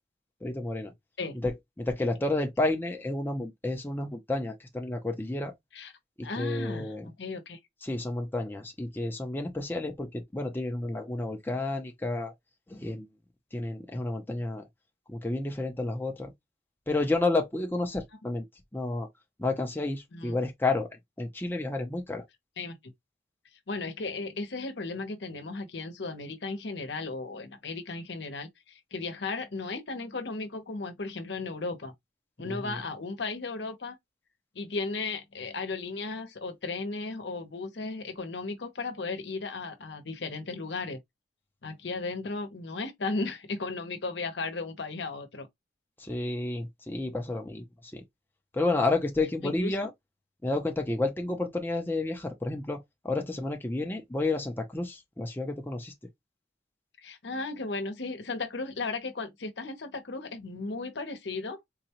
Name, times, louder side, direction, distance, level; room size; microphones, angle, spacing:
voice 1, 0.4-0.9 1.4-1.5 1.8-5.5 6.2-7.1 7.8-12.3 12.7-13.1 13.5-14.6 15.1-16.3 16.9-18.4 18.7-19.1 19.4-20.9 21.2-22.2 32.5-32.8 46.0-47.6 47.9-48.0 48.5-49.9 50.4-55.9, left 2 dB, 10° left, 0.6 m, -30 dB
voice 2, 6.2-7.6 20.1-20.4 22.6-22.8 23.7-31.9 32.4-34.0 34.5-41.0 41.6-45.5 49.4-49.8 57.0-61.6, left 3 dB, 75° left, 0.8 m, -35 dB
3.8 x 2.2 x 2.8 m
head